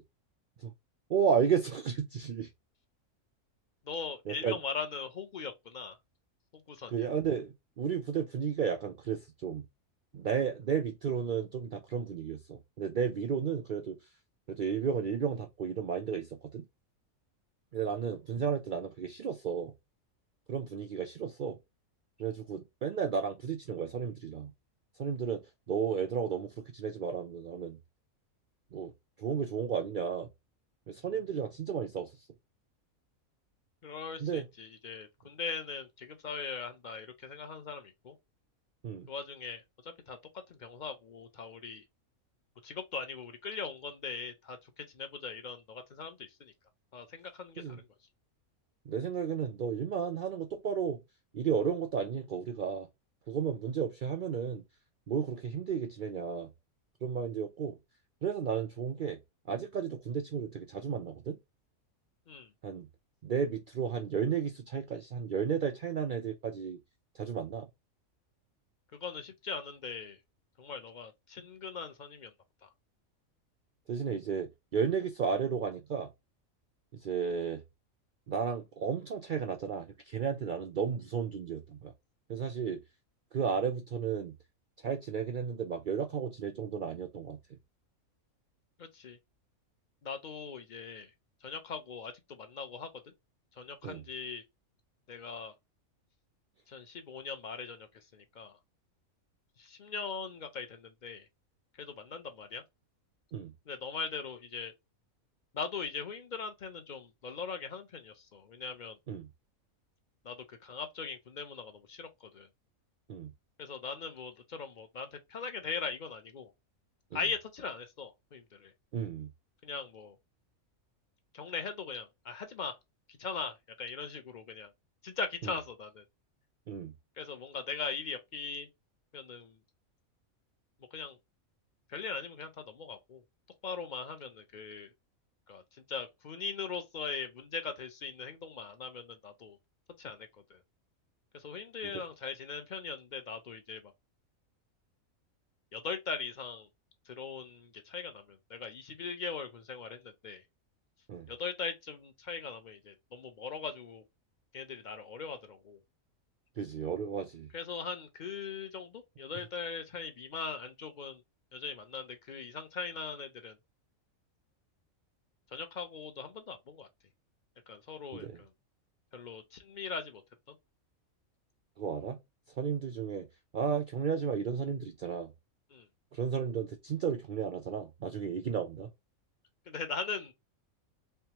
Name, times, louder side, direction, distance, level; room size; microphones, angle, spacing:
voice 1, 1.1-2.5 4.3-4.6 6.9-9.6 10.1-14.0 14.5-16.7 17.7-19.7 20.5-21.6 22.2-24.5 25.0-27.8 28.7-28.9 29.2-30.3 30.9-32.3 34.2-34.4 38.8-39.1 47.6-47.8 48.9-51.0 51.3-52.9 53.3-54.6 55.1-56.5 57.0-57.8 58.2-59.2 59.5-61.4 62.6-62.9 63.2-66.8 67.1-67.7 73.9-76.1 76.9-77.6 78.3-81.9 82.3-82.8 83.3-84.3 84.8-87.6 93.8-94.0 103.3-103.5 109.1-109.3 113.1-113.3 117.1-117.2 118.9-119.3 125.4-125.5 126.7-126.9 141.8-142.0 151.1-151.3 156.6-157.5 168.1-168.4 171.8-172.2 172.6-173.3 173.5-175.3 176.1-178.9, right 7 dB, 90° right, 0.4 m, -33 dB
voice 2, 3.8-6.0 6.5-7.1 33.8-38.2 39.1-40.2 40.5-41.8 42.6-46.5 46.9-47.9 62.3-62.5 69.0-70.2 70.6-72.3 88.8-89.2 90.0-91.1 91.4-92.9 93.6-94.4 95.1-95.5 96.7-98.6 99.6-101.2 101.8-102.6 103.7-104.7 105.5-109.0 110.2-112.5 113.6-116.5 117.1-118.7 119.6-120.2 121.3-122.8 123.1-124.7 125.0-126.0 127.2-128.7 129.1-129.6 130.9-131.2 131.9-133.2 133.6-134.9 135.5-139.6 140.0-140.6 141.3-143.9 145.7-146.7 147.1-150.4 151.3-154.0 154.5-155.8 157.5-161.2 161.5-163.6 165.5-166.9 167.7-168.5 169.1-170.2 170.5-170.6 175.7-175.9 179.7-180.3, left 5 dB, 50° left, 0.6 m, -40 dB
3.4 x 3.2 x 2.9 m
omnidirectional pair, 1.5 m